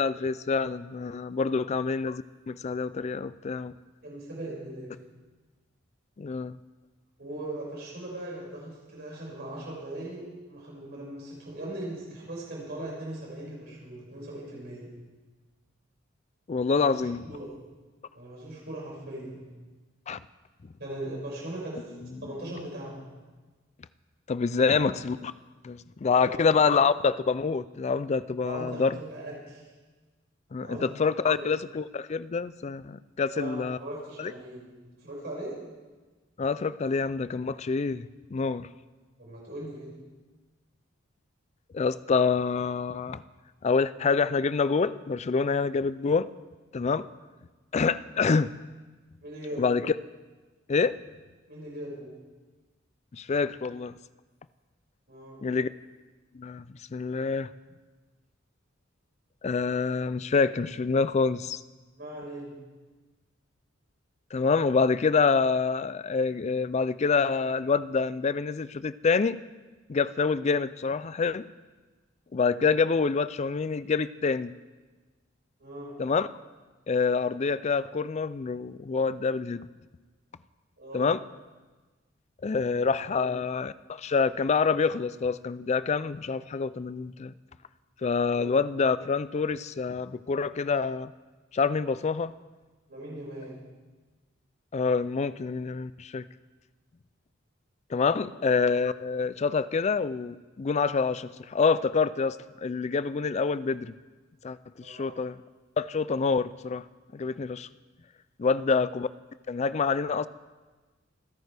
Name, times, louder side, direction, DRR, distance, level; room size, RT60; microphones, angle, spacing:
voice 1, 0.0-3.7 6.2-6.5 16.5-17.2 20.1-20.2 24.3-25.3 25.6-29.0 30.5-33.8 34.2-34.3 36.4-38.7 41.7-43.2 43.6-46.3 46.7-47.1 47.7-48.5 49.6-49.9 50.7-51.0 53.1-53.9 55.4-55.7 56.3-56.7 56.9-57.5 59.4-61.6 64.3-69.4 69.9-71.5 72.3-74.5 76.0-76.3 76.9-79.7 80.9-81.2 82.4-87.3 88.0-91.1 91.5-92.3 94.7-96.3 97.9-103.9 104.4-105.4 105.8-106.8 107.1-107.7 108.4-109.1 109.5-110.3, left 5 dB, 35° left, 16 dB, 0.4 m, -26 dB
voice 2, 4.0-4.9 7.2-14.9 16.7-17.5 18.1-19.5 20.8-23.1 24.5-25.0 26.1-26.8 28.4-29.6 30.6-30.9 31.3-31.4 33.2-34.7 35.0-35.5 39.2-39.9 49.2-49.6 51.5-52.1 55.1-55.4 61.9-62.6 75.6-75.9 80.8-81.1 83.1-83.3 88.3-88.5 92.9-93.6 98.2-98.3 104.8-105.2 108.4-108.7, right 1 dB, 55° right, -5 dB, 6.0 m, -39 dB
26.0 x 11.0 x 3.4 m, 1.3 s
head